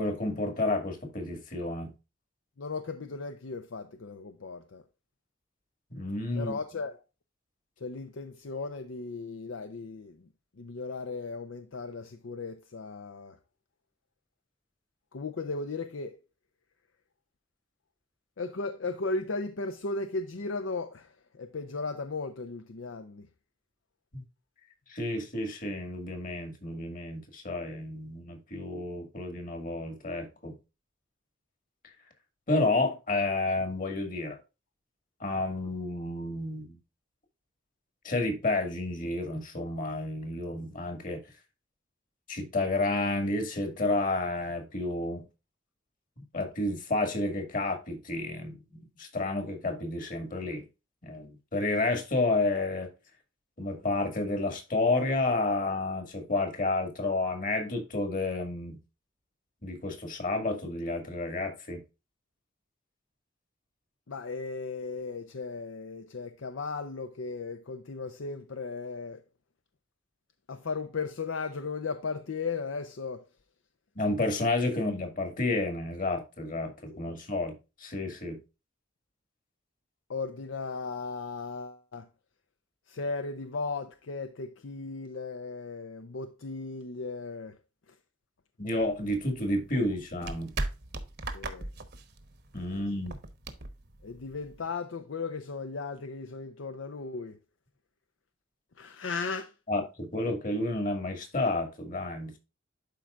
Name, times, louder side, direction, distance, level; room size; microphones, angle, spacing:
voice 1, 0.0-1.9 5.9-6.6 24.1-24.2 24.9-30.6 32.5-34.4 35.2-36.8 38.0-41.2 42.3-45.3 46.2-50.7 51.0-52.9 53.6-58.8 59.6-61.8 74.0-78.4 88.6-90.6 92.5-93.2 99.7-102.4, left 2 dB, 45° left, 1.9 m, -30 dB
voice 2, 2.6-4.8 6.3-7.0 7.8-10.2 10.6-13.4 15.1-16.2 18.4-23.3 64.1-69.2 70.5-73.2 76.9-77.1 80.1-82.1 82.9-87.6 91.3-91.7 92.7-92.8 94.0-97.4 98.8-99.5, left 4 dB, 80° left, 0.6 m, -36 dB
sound 1, 88.7-94.7, right 2 dB, 55° right, 1.0 m, -39 dB
11.5 x 4.6 x 2.4 m
head